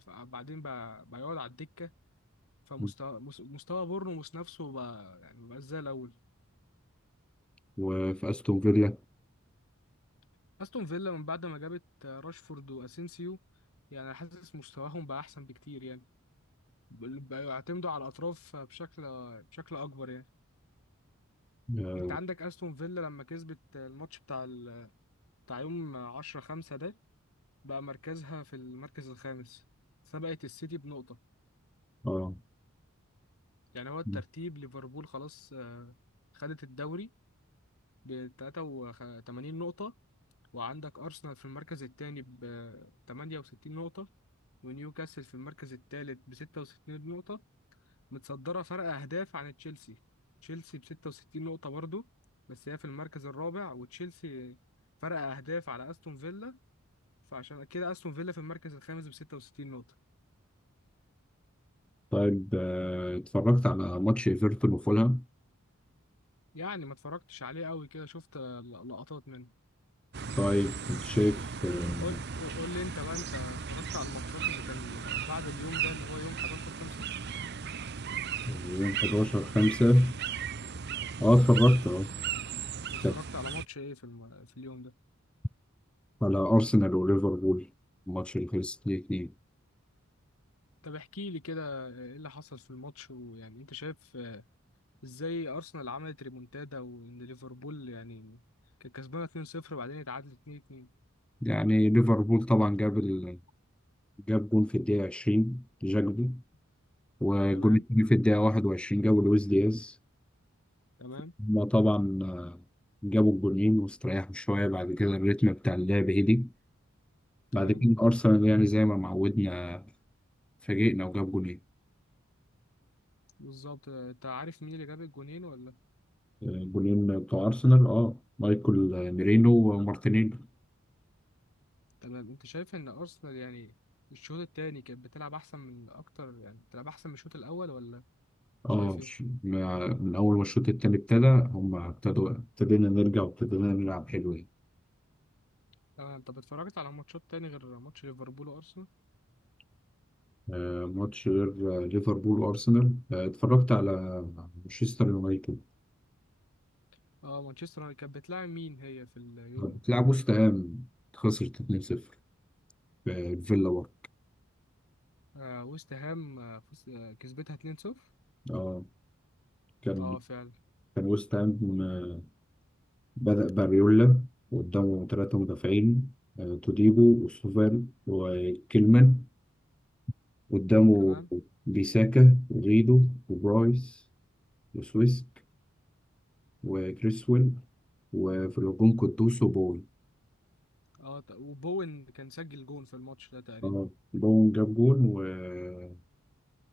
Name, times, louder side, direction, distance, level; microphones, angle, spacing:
voice 1, 0.0-1.9 2.7-6.2 10.6-13.4 13.9-16.0 16.9-20.2 22.0-24.9 25.5-27.0 27.6-29.6 30.1-31.2 33.7-35.9 36.3-37.1 38.0-39.9 40.5-44.1 44.6-47.4 48.1-50.0 50.4-52.1 52.5-54.6 55.0-56.6 57.3-59.8 66.5-69.5 72.0-77.1 82.9-84.9 90.8-94.4 95.0-98.4 98.8-100.9 107.5-107.8 111.0-111.3 117.5-117.8 123.4-125.8 132.0-133.7 134.1-138.0 138.8-139.1 146.0-148.9 157.2-159.8 165.3-168.1 169.9-170.6 181.0-181.3 191.0-193.8, left 3 dB, 90° left, 2.5 m, -41 dB
voice 2, 7.8-9.0 21.7-22.2 32.0-32.4 34.1-34.2 62.1-65.2 70.3-72.1 78.5-80.2 81.2-82.1 83.0-83.1 86.2-87.7 88.1-89.3 101.4-103.4 104.3-106.4 107.2-110.0 111.4-112.6 113.0-116.5 117.5-119.8 120.6-121.6 126.4-130.5 138.6-144.4 150.5-155.6 159.6-160.9 161.1-162.1 163.1-163.9 168.5-168.8 169.8-170.2 171.0-172.2 173.2-179.3 180.5-184.0 184.7-185.2 186.6-187.6 188.1-189.8 193.6-196.2, left 1 dB, 5° left, 0.3 m, -25 dB
sound 1, 70.1-83.7, right 7 dB, 50° right, 0.7 m, -37 dB
head